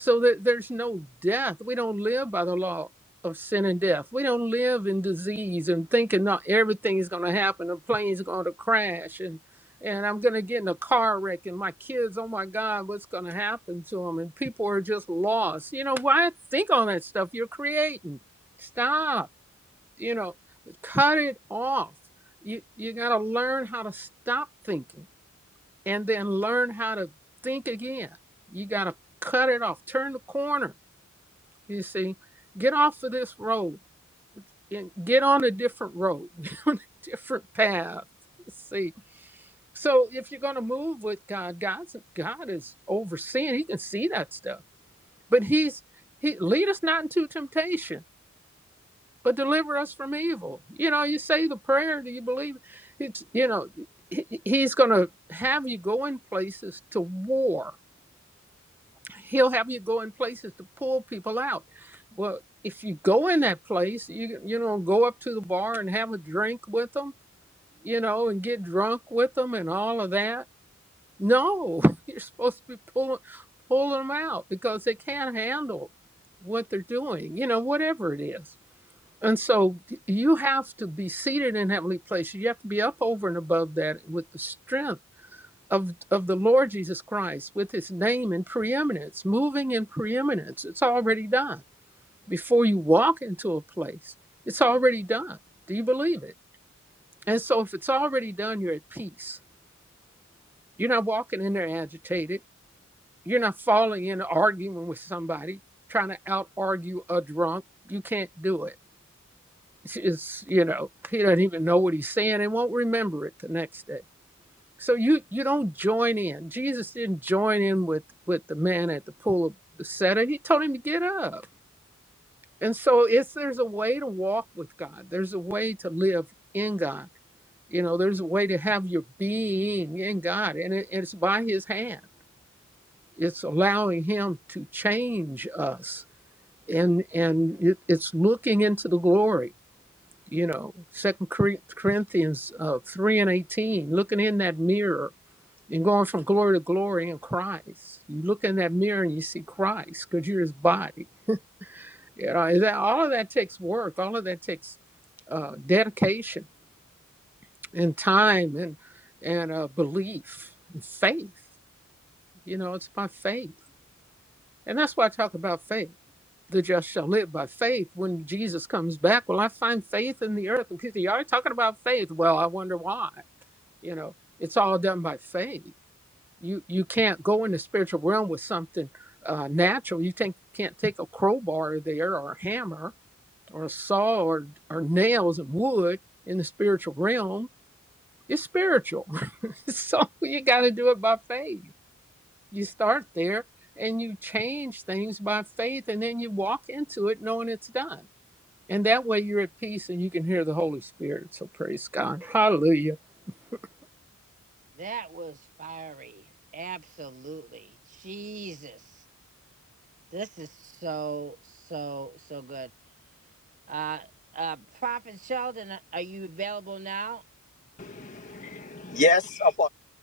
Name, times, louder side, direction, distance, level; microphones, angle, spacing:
voice 1, 0.0-2.9 3.2-9.4 9.8-18.2 18.6-19.3 20.0-20.3 20.7-21.9 22.4-25.0 25.9-27.1 27.4-28.1 28.5-28.9 29.2-30.7 31.7-32.1 32.5-33.8 34.7-38.0 38.7-38.9 39.7-41.9 42.2-44.6 45.3-45.8 46.2-48.0 49.2-53.8 54.1-57.7 59.1-60.5 60.8-61.9 62.2-67.1 67.8-70.4 71.2-73.4 73.7-75.9 76.4-78.4 79.2-85.0 85.7-91.6 92.3-94.1 94.5-95.4 95.7-96.3 97.3-99.4 100.8-102.4 103.3-105.6 105.9-107.6 107.9-108.7 109.8-114.0 114.8-118.0 118.3-119.5 119.8-121.4 122.6-126.3 126.5-127.1 127.7-132.0 133.2-136.0 136.7-139.5 140.3-145.1 145.7-154.7 155.3-156.4 157.7-158.8 159.2-160.5 160.7-161.3 162.5-163.5 164.7-165.9 166.5-173.1 173.8-174.1 174.4-175.6 176.4-178.9 179.2-182.9 183.5-186.0 186.3-187.5 188.3-191.6 192.5-193.4 193.8-198.0 198.7-203.0, right 1 dB, 10° right, 1.1 m, -26 dB
voice 2, 204.7-206.3 206.5-208.8 210.1-212.7 213.7-214.1 214.3-217.2, right 5 dB, 35° right, 0.9 m, -36 dB
voice 3, 217.8-219.7, left 2 dB, 35° left, 1.7 m, -25 dB
head